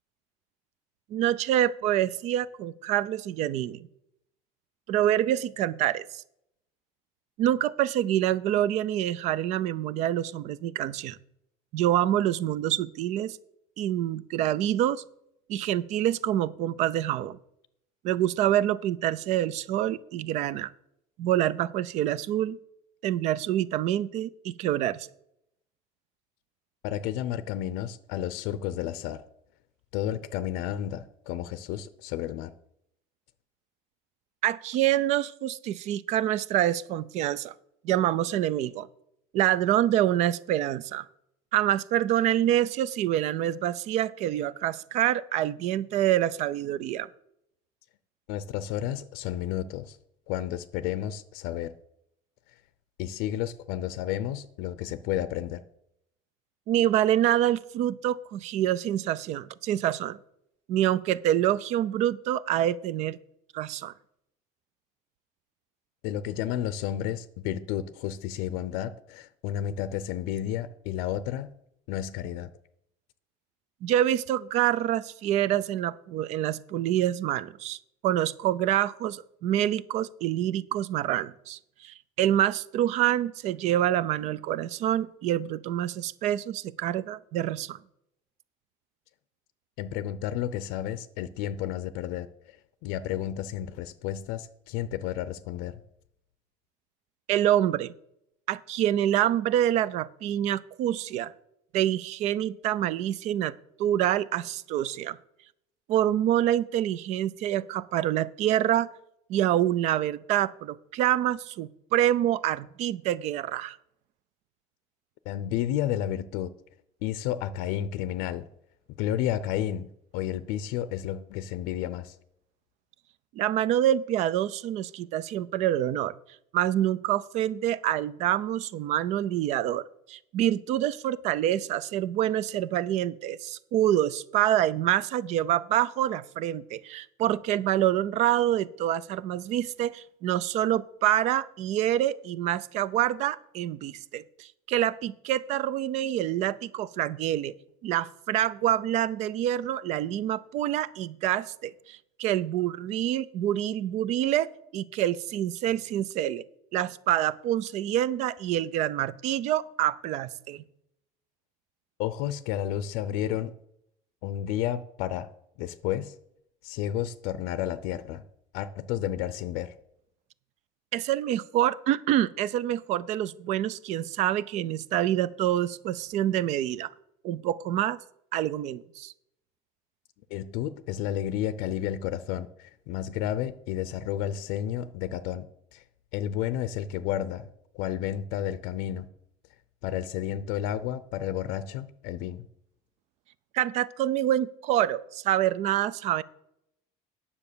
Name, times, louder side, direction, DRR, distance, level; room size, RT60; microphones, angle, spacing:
voice 1, 1.1-3.9 4.9-6.2 7.4-11.2 11.7-13.4 13.8-15.0 15.5-17.4 18.0-20.7 21.2-22.6 23.0-25.1 34.4-37.5 37.8-38.9 39.3-41.0 41.5-47.1 56.7-60.2 60.7-63.2 63.5-63.9 73.8-87.8 97.3-97.9 98.5-101.3 101.7-103.5 103.8-105.2 105.9-108.9 109.3-113.8 123.3-126.1 126.5-147.5 147.8-156.4 156.7-160.6 170.9-176.9 177.2-178.0 178.3-179.1 193.5-196.2, right 12 dB, 50° right, 20 dB, 0.5 m, -26 dB
voice 2, 26.8-29.2 29.9-32.5 48.3-50.0 50.3-51.7 53.0-55.6 66.0-71.5 71.9-72.5 89.8-92.6 92.8-95.8 115.3-116.5 117.0-118.5 119.0-122.2 162.0-163.5 164.2-165.3 165.6-166.2 166.6-168.2 168.5-169.7 180.3-185.5 185.7-185.8 186.1-187.5 187.7-189.1 189.8-192.4, left 11 dB, 75° left, 14 dB, 0.6 m, -31 dB
9.9 x 7.1 x 6.8 m, 0.76 s
cardioid pair, 175°, 15 cm